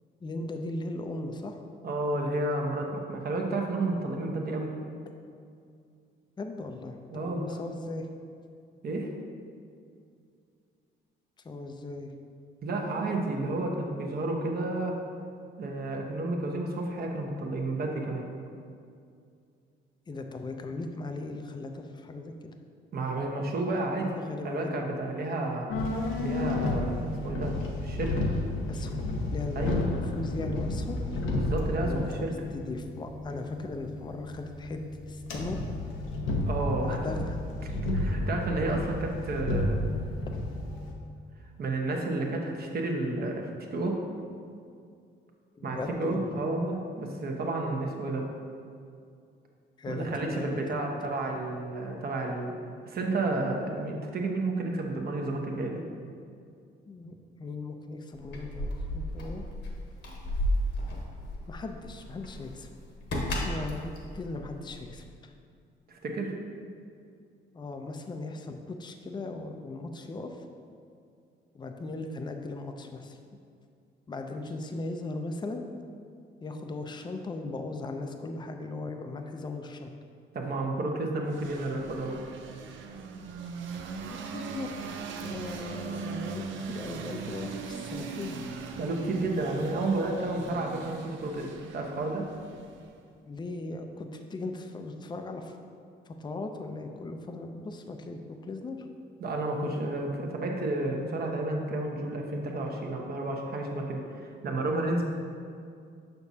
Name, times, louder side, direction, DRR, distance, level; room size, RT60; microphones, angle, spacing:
voice 1, 0.2-1.6 6.4-8.1 11.4-12.1 20.1-22.5 23.7-23.8 24.2-24.7 28.7-29.0 29.3-31.0 31.8-34.8 35.1-35.6 36.8-37.4 45.6-46.4 49.8-51.3 56.9-59.5 61.5-62.7 63.2-65.0 67.5-70.4 71.5-73.2 74.1-75.7 76.4-79.9 84.0-84.9 85.2-88.4 93.3-95.5 96.1-98.8, left 2 dB, 20° left, 5 dB, 0.5 m, -38 dB
voice 2, 1.8-4.7 7.1-7.6 8.8-9.1 12.6-15.0 15.6-18.3 22.9-24.2 24.4-25.7 26.2-27.5 27.8-28.2 29.5-29.8 31.3-32.3 36.5-37.1 37.9-39.8 41.6-44.0 45.6-48.2 49.9-52.5 52.8-55.8 65.9-66.3 74.3-74.4 80.3-82.2 88.8-92.3 99.2-105.0, right 2 dB, 50° right, 1 dB, 1.0 m, -31 dB
sound 1, 25.7-40.9, left 1 dB, 90° left, 0.8 m, -32 dB
Keys jangling, 58.1-65.1, equal, 65° left, 1.2 m, -33 dB
sound 2, 81.3-93.0, right 5 dB, 75° right, 0.5 m, -40 dB
6.7 x 5.9 x 2.7 m, 2.4 s
cardioid pair, 90°, 20 cm